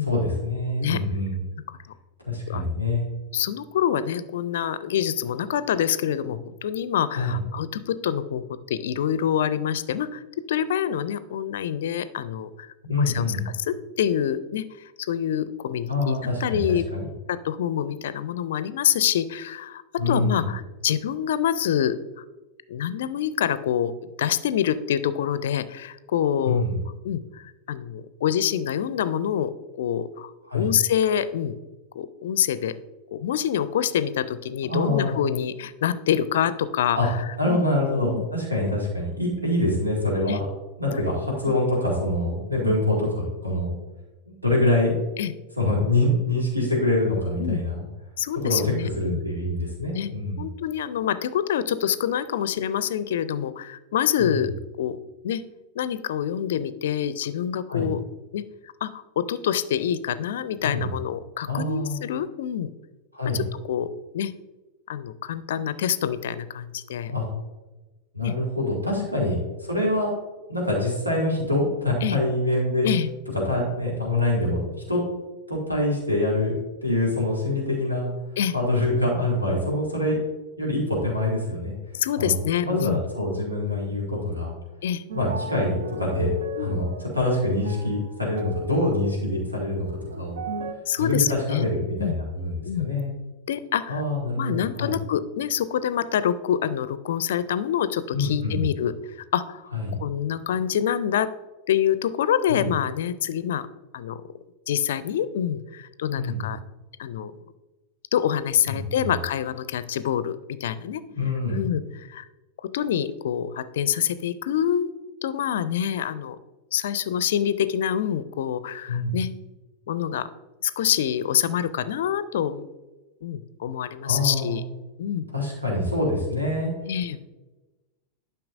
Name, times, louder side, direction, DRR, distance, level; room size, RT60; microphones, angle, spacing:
voice 1, 0.1-1.4 2.3-3.1 7.2-7.4 12.8-13.4 15.9-17.1 20.0-20.5 26.4-26.8 30.5-30.7 34.7-35.2 37.0-37.1 37.4-40.4 40.8-43.8 44.4-45.0 45.6-47.9 48.4-50.5 54.2-54.5 57.7-57.9 60.6-60.9 61.5-62.0 63.1-63.4 67.1-67.3 68.1-70.1 70.5-72.9 73.4-75.0 75.5-78.1 78.5-80.2 80.6-81.8 82.2-84.5 85.1-86.3 86.6-89.9 90.2-90.4 91.0-93.1 93.9-95.0 98.1-98.6 99.7-99.9 102.5-102.7 106.2-106.5 108.7-109.1 111.1-111.6 118.9-119.1 124.0-124.5 125.3-126.7, left 1 dB, 85° right, -2 dB, 2.3 m, -25 dB
voice 2, 2.5-2.8 3.3-10.2 10.5-12.7 13.0-14.7 15.0-16.9 17.3-22.2 22.7-26.6 27.0-31.6 31.9-32.8 33.1-37.0 37.5-37.6 38.0-38.2 40.3-40.4 40.9-41.0 41.5-41.6 42.6-42.7 45.2-45.3 47.4-47.6 48.2-49.2 49.9-50.1 50.4-54.5 54.8-55.0 55.2-55.4 55.8-58.0 58.3-58.4 58.8-62.7 63.3-63.9 64.1-64.3 64.9-67.1 68.2-68.3 68.9-69.1 72.0-72.2 72.8-73.1 78.4-78.5 81.9-83.0 84.8-85.0 86.6-86.8 90.9-91.7 92.0-92.1 92.6-92.9 93.5-94.0 94.4-98.9 99.3-99.7 100.0-101.3 101.7-103.6 103.9-104.2 104.7-106.6 107.0-107.3 108.1-111.0 111.5-112.3 112.7-114.9 115.2-116.4 116.7-119.3 119.9-120.3 120.6-122.6 123.2-124.6 125.0-125.3 126.9-127.2, left 9 dB, 60° left, 15 dB, 0.4 m, -26 dB
sound 1, 85.1-90.7, left 1 dB, 60° right, 0.7 m, -36 dB
11.5 x 5.7 x 2.6 m, 1.1 s
figure-of-eight pair, 90°, 0 cm